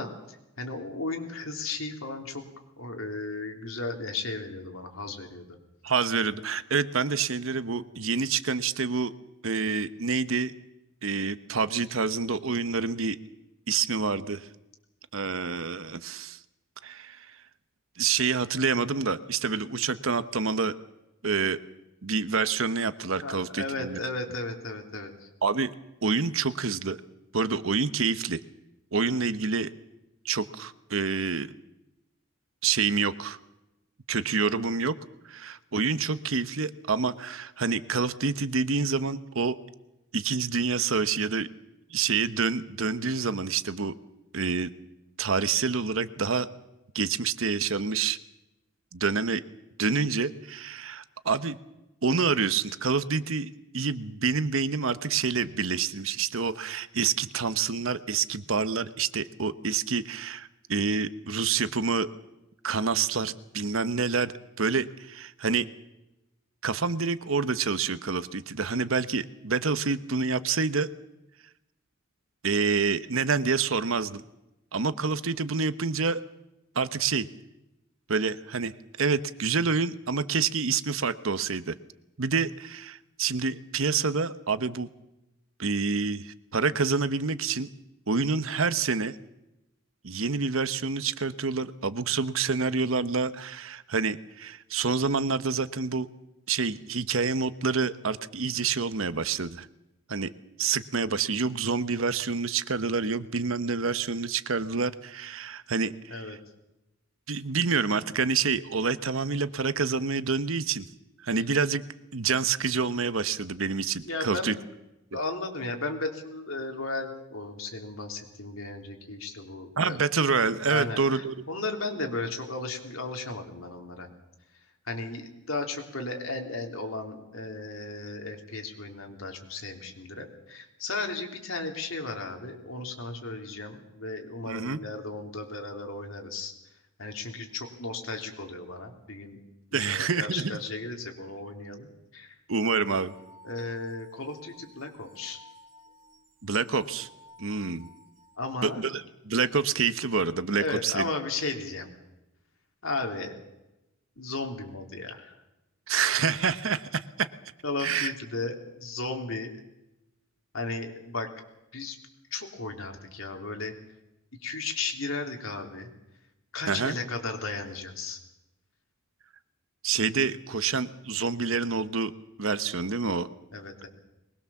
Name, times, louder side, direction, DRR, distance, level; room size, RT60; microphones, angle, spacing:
voice 1, 0.0-2.4 2.8-5.4 23.2-25.3 29.6-29.7 106.1-106.4 114.1-114.5 115.1-120.0 120.7-124.1 124.9-136.5 137.0-139.4 139.7-142.4 143.4-145.4 148.4-148.8 150.5-151.9 152.8-153.3 154.2-155.4 157.6-159.5 160.5-161.3 161.7-162.0 162.3-163.7 164.4-165.9 166.5-168.2 173.5-173.9, left 3 dB, 85° left, 4 dB, 3.5 m, -35 dB
voice 2, 5.8-9.1 9.4-10.5 11.0-13.2 13.7-14.5 15.1-16.4 16.8-17.3 18.0-20.7 21.2-21.6 22.0-24.0 25.4-25.7 26.0-27.0 27.3-28.4 28.9-29.7 30.2-31.5 32.6-33.4 34.1-35.0 35.3-39.6 40.1-41.5 41.9-43.9 44.3-44.7 45.2-46.5 46.9-48.2 48.9-49.4 49.8-51.6 52.0-62.1 62.6-65.7 66.6-70.9 72.4-74.2 74.7-76.2 76.7-77.3 78.1-78.7 79.0-81.7 82.2-84.9 85.6-87.7 88.1-89.1 90.0-96.1 96.5-99.7 100.1-100.3 100.6-106.4 107.3-110.8 111.2-111.8 112.1-114.5 119.8-121.3 134.5-134.8 139.7-140.5 142.5-143.1 146.4-147.1 147.4-147.9 148.6-151.1 155.9-157.3 157.8-158.1 166.7-166.9 169.8-172.1 172.4-173.3, right 5 dB, 75° right, 14 dB, 1.0 m, -27 dB
sound 1, 142.9-148.7, equal, 35° right, 2.9 m, -54 dB
22.5 x 21.0 x 7.2 m, 0.93 s
head